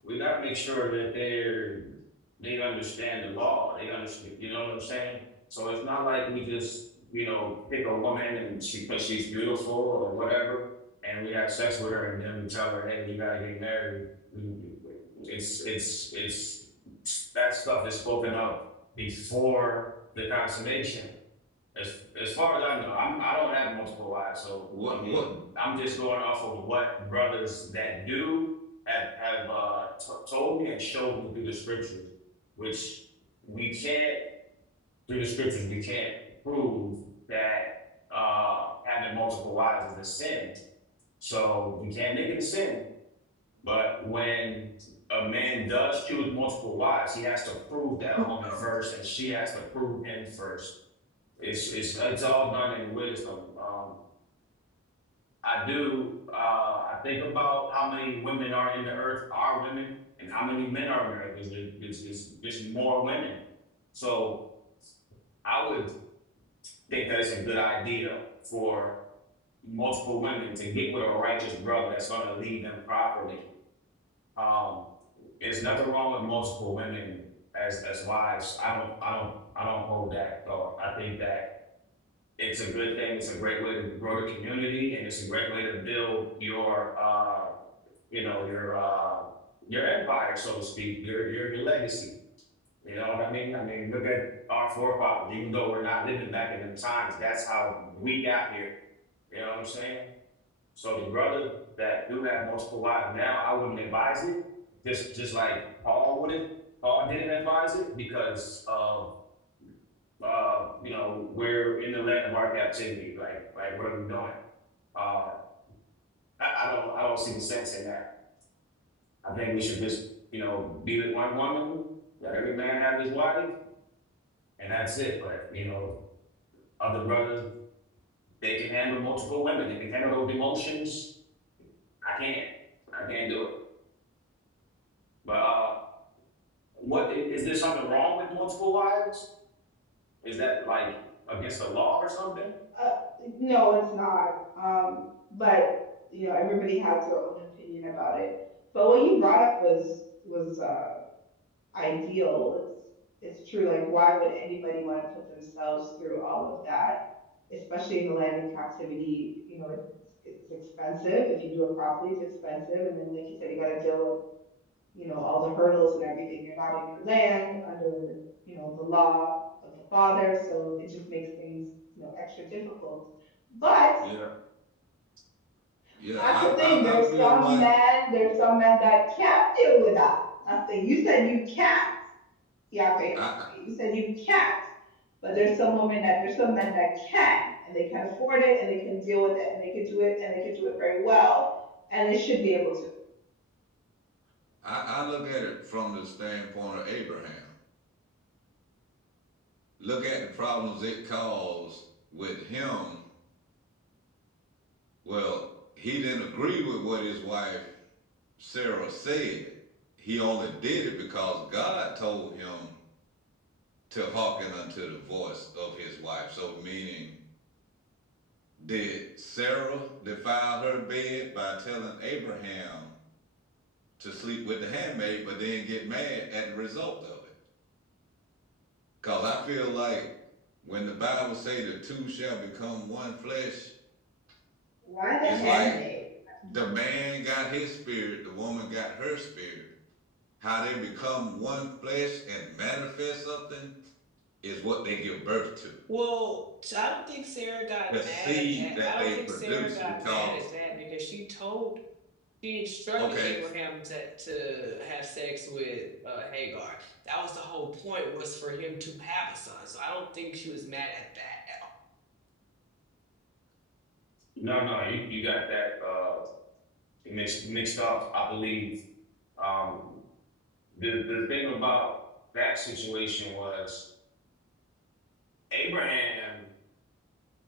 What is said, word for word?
we gotta make sure that they're, they understand the law, they understand, you know what I'm saying? So it's not like we just, you know, pick a woman and she, because she's beautiful or whatever, and we have sex with her and then we tell her, hey, you gotta get married. It's, it's, it's, that stuff is spoken up before the consummation. As, as far as I know, I'm, I don't have multiple wives, so what, I mean, what? I'm just going off of what brothers that do have, have uh, t told me and showed me through the scriptures, which we can't, through the scriptures, we can't prove that uh, having multiple wives is a sin. So we can't make it a sin. But when a man does choose multiple wives, he has to prove that woman first, and she has to prove him first. It's, it's, it's all done in wisdom. Um, I do, uh, I think about how many women are in the earth are women, and how many men are in the earth. It's, it's, it's more women. So I would think that it's a good idea for multiple women to get with a righteous brother that's gonna lead them properly. Um, there's nothing wrong with multiple women as, as wives. I don't, I don't, I don't hold that thought. I think that it's a good thing. It's a great way to grow the community, and it's a great way to build your, uh, you know, your, uh, your empire, so to speak, your, your, your legacy. You know what I mean? I mean, look at our forefathers. Even though we're not living back in them times, that's how we got here. You know what I'm saying? So the brother that do have multiple wives now, I wouldn't advise it. Just, just like Paul wouldn't. Paul didn't advise it because of, uh, you know, we're in the land of our captivity. Like, like what are we doing? Uh, I, I don't, I don't see the sense in that. I think we should just, you know, be with one woman, let every man have his wife, and that's it. But you know, other brothers, they can handle multiple women. They can handle those emotions. I can't. I can't do it. But uh, what is there something wrong with multiple wives? Is that like against the law or something? Uh, no, it's not. Um, but you know, everybody has their own opinion about it. But what you brought up was was uh, ideal. It's it's true. Like, why would anybody want to put themselves through all of that, especially in the land of captivity? You know, it's, it's expensive. If you do it properly, it's expensive. And then, like you said, you got to deal with, you know, all the hurdles and everything. You're not in your land under, you know, the law of the father, so it just makes things, you know, extra difficult. But yeah. Yeah, that's the thing. I, I, there's I some like... men, there's some men that can't deal with that. That's the thing. You said you can't. Yeah, okay. I, you said you can't. But there's some women that there's some men that can, and they can afford it, and they can deal with it, and they can do it, and they can do it very well, and they should be able to. I, I look at it from the standpoint of Abraham. Look at the problems it caused with him. Well, he didn't agree with what his wife Sarah said. He only did it because God told him to hearken unto the voice of his wife. So meaning, did Sarah defile her bed by telling Abraham to sleep with the handmaid, but then get mad at the result of it? Because I feel like when the Bible say the two shall become one flesh, why the it's handmaid? Like the man got his spirit, the woman got her spirit. How they become one flesh and manifest something is what they give birth to. Well, I don't think Sarah got the mad seed at that. that I don't think Sarah got mad at that because she told, she instructed okay. Abraham to, to have sex with uh, Hagar. That was the whole point, was for him to have a son. So I don't think she was mad at that at all. No, no, you, you got that uh, mixed, mixed up, I believe. Um, the, the thing about that situation was Abraham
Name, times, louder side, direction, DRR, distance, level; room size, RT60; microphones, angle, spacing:
voice 1, 0.0-1.9 2.4-5.2 5.5-6.8 7.1-10.6 11.0-14.0 14.3-16.5 17.0-18.5 18.9-19.8 20.1-21.1 21.7-25.3 25.6-28.5 28.9-32.1 32.6-33.0 33.4-34.2 35.1-36.1 36.4-36.9 37.3-37.7 38.1-40.5 41.2-42.8 43.6-44.7 45.1-50.7 51.4-53.9 55.4-63.4 63.9-64.3 65.4-65.9 66.9-68.2 68.5-68.9 69.6-73.4 74.4-74.8 75.4-77.2 77.5-79.3 79.5-81.4 82.4-87.5 88.1-89.3 89.7-92.1 92.8-94.2 94.5-98.7 99.3-100.1 100.8-101.5 101.8-104.3 104.8-105.6 105.8-106.4 106.8-109.1 110.2-114.3 114.9-115.4 116.4-118.0 119.2-120.0 120.3-121.8 122.2-123.5 124.6-125.9 126.8-127.5 128.4-131.0 132.0-132.4 132.9-133.5 135.2-135.8 136.7-139.2 140.2-140.9 141.3-142.6 264.4-266.2 267.0-268.7 269.4-269.9 270.7-271.9 272.3-273.8 275.5-276.5, equal, 80° left, -8 dB, 0.9 m, -30 dB
voice 2, 24.7-25.3 48.1-48.7 174.0-174.3 176.0-177.7 183.1-183.3 194.6-197.5 199.8-201.8 202.1-203.0 205.1-205.4 205.8-207.7 208.4-209.5 210.0-212.7 213.9-217.1 218.6-222.9 224.0-227.2 229.0-230.1 230.6-233.7 235.2-235.8 236.4-239.6 240.4-243.7 244.4-245.8 247.9-250.4 253.0-253.3, right 2 dB, 90° right, -5 dB, 0.5 m, -32 dB
voice 3, 142.7-145.0 145.3-145.7 146.1-148.3 148.7-149.8 150.2-151.0 151.7-152.6 153.2-155.0 155.3-156.9 157.7-159.8 160.2-160.3 160.8-162.1 162.4-164.1 164.9-168.1 168.5-169.3 169.9-171.6 172.0-172.9 173.6-173.9 176.1-181.9 182.7-183.2 183.6-184.6 185.2-191.4 191.9-192.7 234.9-236.0, right 1 dB, 55° left, -7 dB, 0.9 m, -25 dB
voice 4, 245.9-251.7 252.4-261.6, right 2 dB, 35° right, 0 dB, 0.5 m, -35 dB
2.5 x 2.2 x 3.3 m, 0.78 s
head